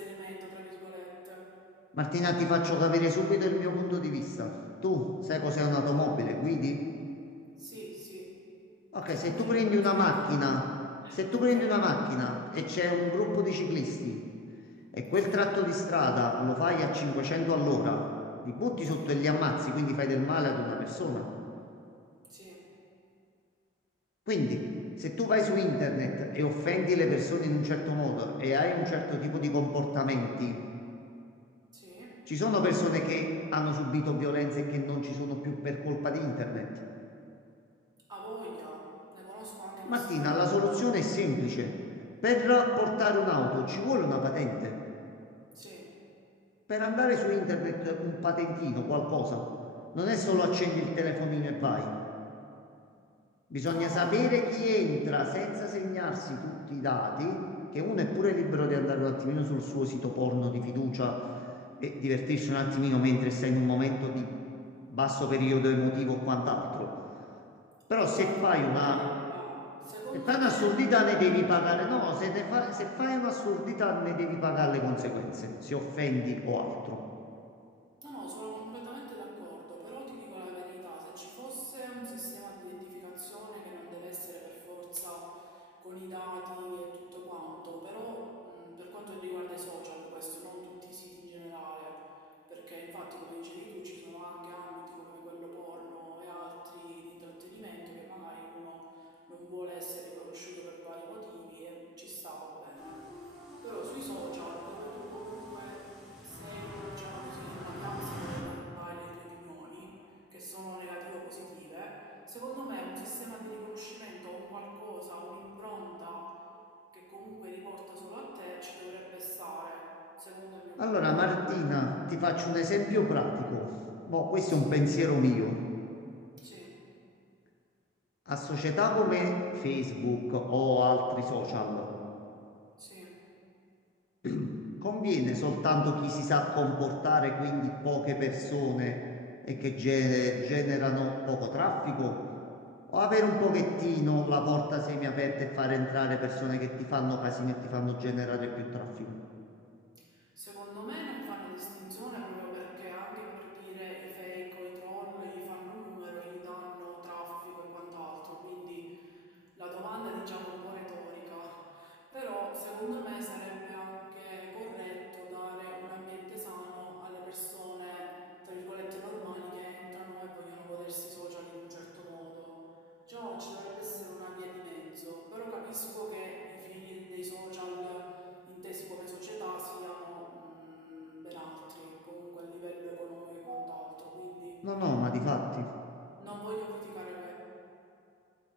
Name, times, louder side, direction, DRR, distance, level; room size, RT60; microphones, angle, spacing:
voice 1, 0.0-1.6 5.6-5.8 7.6-8.4 9.1-10.2 11.0-11.8 15.2-15.4 18.8-19.1 22.3-22.7 31.7-32.2 38.1-40.5 45.5-45.9 52.8-53.0 53.7-54.6 67.9-70.8 71.1-71.4 72.7-73.0 78.0-92.1 92.5-103.1 103.6-105.9 106.2-116.4 116.9-121.3 121.6-121.7 124.5-124.8 126.4-126.8 132.8-133.2 149.9-172.7 173.0-184.7 186.2-187.3, right 1 dB, 20° right, -4 dB, 0.9 m, -43 dB
voice 2, 1.9-4.5 4.8-6.8 8.9-10.7 11.1-14.2 14.9-18.0 18.4-21.2 24.3-24.6 25.0-30.6 32.3-36.7 39.9-41.7 42.2-44.7 46.7-49.4 49.9-51.9 53.5-57.4 57.7-61.1 61.8-64.4 64.9-66.9 67.9-69.0 70.3-77.0 120.8-123.7 124.1-125.6 128.3-131.9 134.2-134.5 134.8-139.0 139.4-142.2 142.9-149.1 184.6-185.7, left 3 dB, 55° left, 4 dB, 0.4 m, -29 dB
sound 1, 102.8-108.4, left 1 dB, ahead, 0.9 m, -45 dB
10.5 x 3.8 x 2.9 m, 2.5 s
head